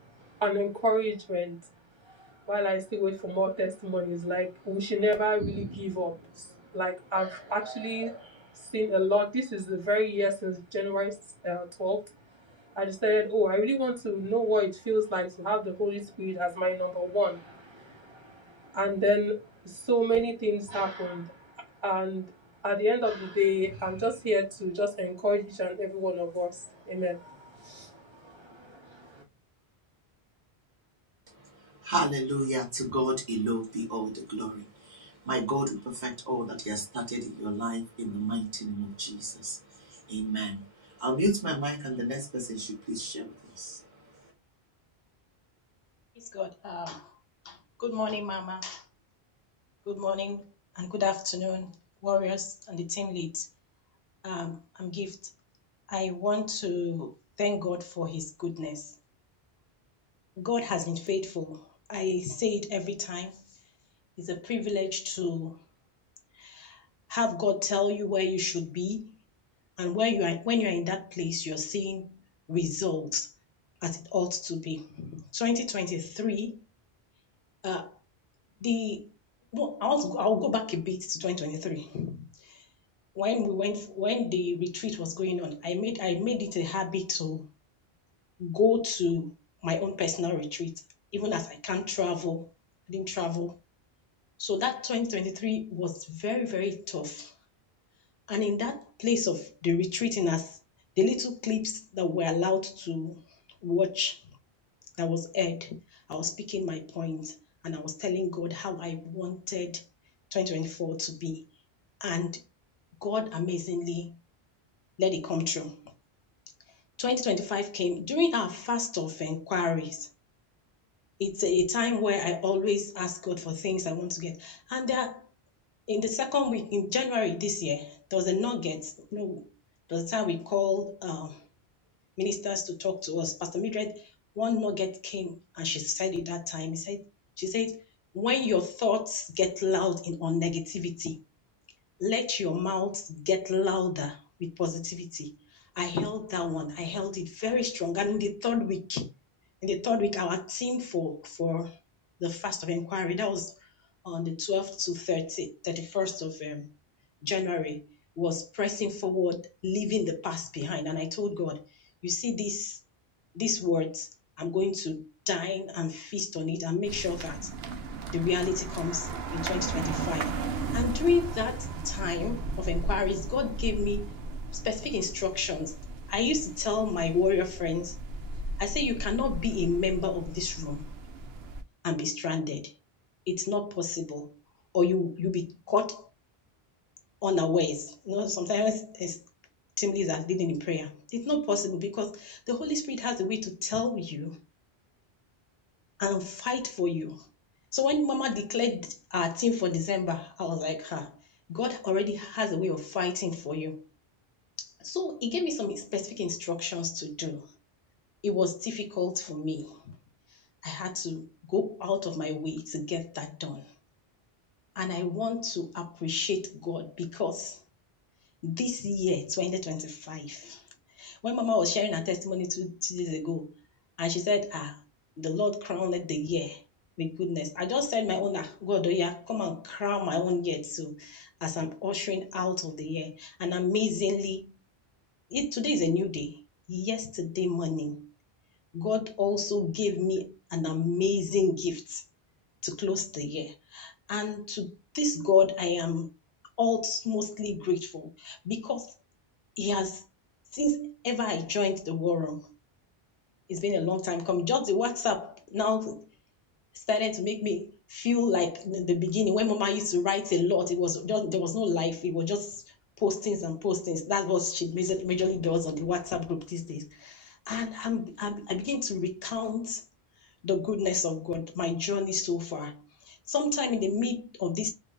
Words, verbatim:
and encouragement while I still wait for more testimonies. Like we should never really give up. Like I've actually seen a lot. This is the very year since January uh, twelfth. I decided, oh, I really want to know what it feels like to have the Holy Spirit as my number one. And then so many things happened. And at the end of the day, I'm just here to just encourage each and every one of us. Amen. Hallelujah. To God alone be all the glory. My God will perfect all that He has started in your life in the mighty name of Jesus. Amen. I'll mute my mic and the next person should please share with us. Praise God. Um, good morning, Mama. Good morning and good afternoon, warriors and the team leads. Um, I'm Gift. I want to thank God for His goodness. God has been faithful. I say it every time. It's a privilege to have God tell you where you should be, and where you are, when you are in that place, you're seeing results as it ought to be. twenty twenty-three, uh, the well, I want to, I'll go back a bit to twenty twenty-three. When we went, when the retreat was going on, I made I made it a habit to go to my own personal retreat, even as I can't travel. I didn't travel. So that twenty twenty-three was very, very tough. And in that place of the retreating, as the little clips that we're allowed to watch that was aired, I was speaking my points and I was telling God how I wanted twenty twenty-four to be. And God amazingly let it come true. twenty twenty-five came during our fast of inquiries. It's a, a time where I always ask God for things I want to get. And there, in the second week, in January this year, there was a nugget. You know, there was a time we called um, ministers to talk to us. Pastor Mildred, one nugget came and she said at that time, he said, she said, when your thoughts get loud in on negativity, let your mouth get louder with positivity. I held that one. I held it very strong. And in the third week, in the third week, our theme for, for the fast of inquiry, that was on the twelfth to thirty-first of um, January, was pressing forward, leaving the past behind. And I told God, you see these, these words, I'm going to dine and feast on it and make sure that the reality comes in twenty twenty-five. And during that time of inquiries, God gave me specific instructions. I used to tell my warrior friends, I say, you cannot be a member of this room and be stranded. It's not possible. Or you, you'll be caught unawares. You know, sometimes it's team leaders are leading in prayer. It's not possible because the Holy Spirit has a way to tell you and fight for you. So when Mama declared our team for December, I was like, huh, God already has a way of fighting for you. So He gave me some specific instructions to do. It was difficult for me. I had to go out of my way to get that done. And I want to appreciate God because this year, twenty twenty-five, when Mama was sharing her testimony two, two days ago, and she said, ah, the Lord crowned the year with goodness. I just said my own, ah, God, oh yeah, come and crown my own year too, as I'm ushering out of the year. And amazingly, it, today is a new day. Yesterday morning, God also gave me an amazing gift to close the year. And to this God, I am mostly grateful because He has, since ever I joined the war room, it's been a long time coming. Just the WhatsApp now started to make me feel like in the beginning when Mama used to write a lot, it was just, there was no life. It was just postings and postings. That's what she majorly does on the WhatsApp group these days. And I'm, I'm, I begin to recount the goodness of God, my journey so far. Sometime in the mid of this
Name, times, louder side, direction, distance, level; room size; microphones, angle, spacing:
voice 1, 0.4-1.6 2.5-11.1 11.4-12.0 12.8-19.4 19.6-21.3 21.8-22.2 22.6-29.2, left 1 dB, 25° right, 1.2 m, -29 dB
voice 2, 31.8-34.6 34.9-39.6 39.9-40.6 41.0-43.8, right 1 dB, 45° right, 1.6 m, -31 dB
voice 3, 46.2-47.1 47.4-48.8 49.9-50.5 50.8-51.7 52.0-53.5 54.2-55.2 55.9-57.1 57.4-58.9 60.4-63.5 64.2-65.6 66.4-66.8 67.1-69.2 69.8-72.2 72.5-73.3 73.8-76.6 77.6-78.0 78.6-79.1 79.5-82.6 83.2-87.5 88.4-89.3 89.6-90.7 91.1-92.5 92.9-93.6 94.4-97.3 98.3-100.6 101.0-103.2 103.6-104.2 105.0-105.8 106.1-107.4 107.6-109.8 110.3-111.4 112.0-112.4 113.0-114.2 115.0-115.8 117.0-120.1 121.2-125.3 125.9-129.5 129.9-131.4 132.2-134.1 134.4-137.0 137.4-137.8 138.1-141.2 142.0-145.3 145.8-149.1 149.6-151.8 152.2-153.5 154.0-156.7 157.2-157.8 158.2-161.6 162.0-162.8 163.3-164.1 164.4-167.5 168.1-170.3 170.7-174.1 174.5-175.8 176.1-177.9 178.6-180.9 181.8-182.7 183.3-184.3 184.7-186.1 187.2-189.2 189.8-194.4 196.0-197.3 197.7-201.2 201.5-203.8 204.6-207.5 208.2-209.8 210.6-213.7 214.8-217.6 218.4-220.6 221.0-223.6 224.0-224.8 225.2-226.6 227.0-234.6 235.3-236.4 236.7-238.1 238.7-242.0 242.6-246.1 246.6-248.9 249.6-250.0 250.5-252.5 253.5-256.0 256.9-262.6 263.0-269.8 270.4-274.7, left 5 dB, 70° left, 0.9 m, -30 dB
sound 1, 166.8-181.6, right 3 dB, 75° right, 0.8 m, -35 dB
3.8 x 3.4 x 2.5 m
omnidirectional pair, 1.1 m